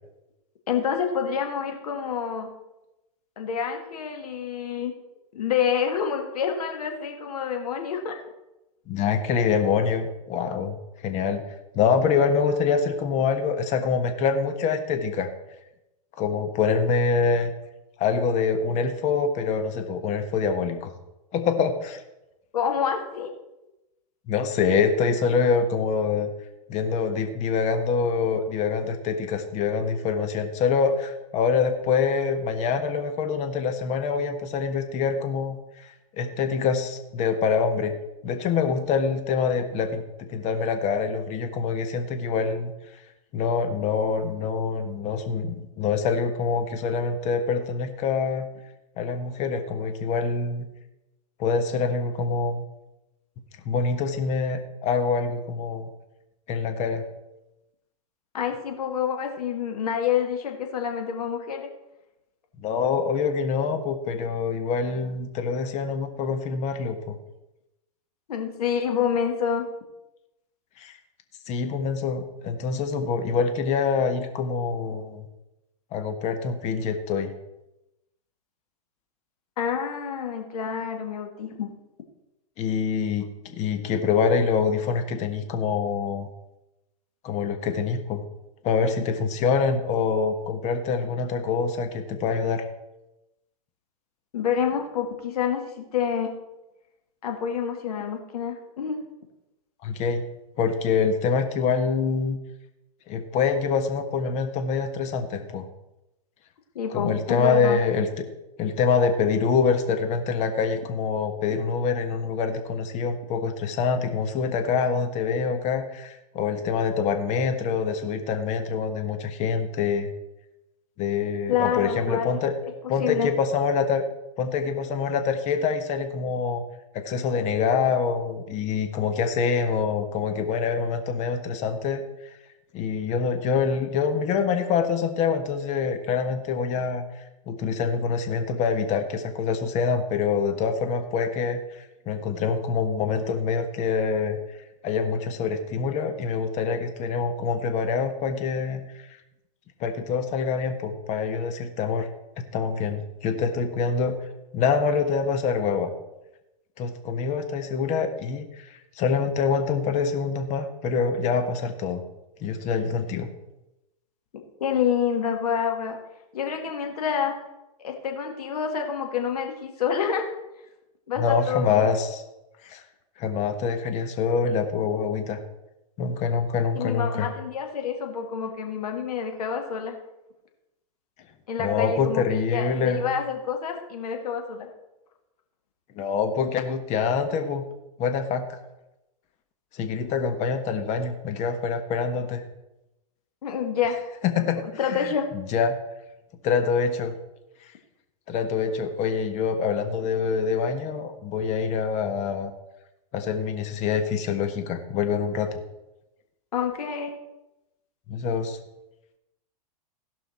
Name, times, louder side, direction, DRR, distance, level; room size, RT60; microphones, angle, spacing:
voice 1, 0.7-2.5 3.4-4.9 5.3-8.2 22.5-23.3 58.3-61.7 68.3-69.6 79.6-81.7 94.3-96.3 97.2-99.0 106.8-107.8 121.5-122.7 123.0-123.3 164.6-166.0 166.3-167.4 167.8-170.3 171.1-171.8 176.7-180.0 181.5-184.7 193.4-193.9 194.4-195.3 206.5-207.1, left 7 dB, 70° left, 3 dB, 2.1 m, -27 dB
voice 2, 8.9-10.8 11.0-15.3 16.2-17.5 18.0-20.9 21.3-22.0 24.3-26.3 26.7-35.9 36.2-37.9 38.2-42.7 43.3-48.5 49.0-50.7 51.4-52.6 53.6-55.9 56.5-57.1 62.6-67.2 70.8-70.9 71.5-75.3 75.9-77.3 82.6-86.3 87.2-88.2 88.6-92.6 99.8-100.2 100.6-102.4 103.1-105.7 106.9-108.2 108.6-120.1 121.0-122.5 122.9-124.0 124.4-126.6 126.9-132.0 132.7-137.0 137.5-144.4 144.8-148.8 149.8-152.1 152.4-154.2 154.5-155.9 156.8-158.7 159.0-162.0 162.4-163.3 171.2-172.2 172.6-172.8 173.2-175.4 176.0-177.3 181.6-183.0 185.9-187.6 188.0-188.5 189.7-192.4 194.2-194.6 195.0-195.8 196.4-197.1 198.3-202.5 203.1-205.6 208.1-208.6, left 5 dB, 35° left, 6 dB, 1.4 m, -25 dB
16.5 x 5.6 x 4.3 m, 0.94 s
hypercardioid pair, 115°, 20 cm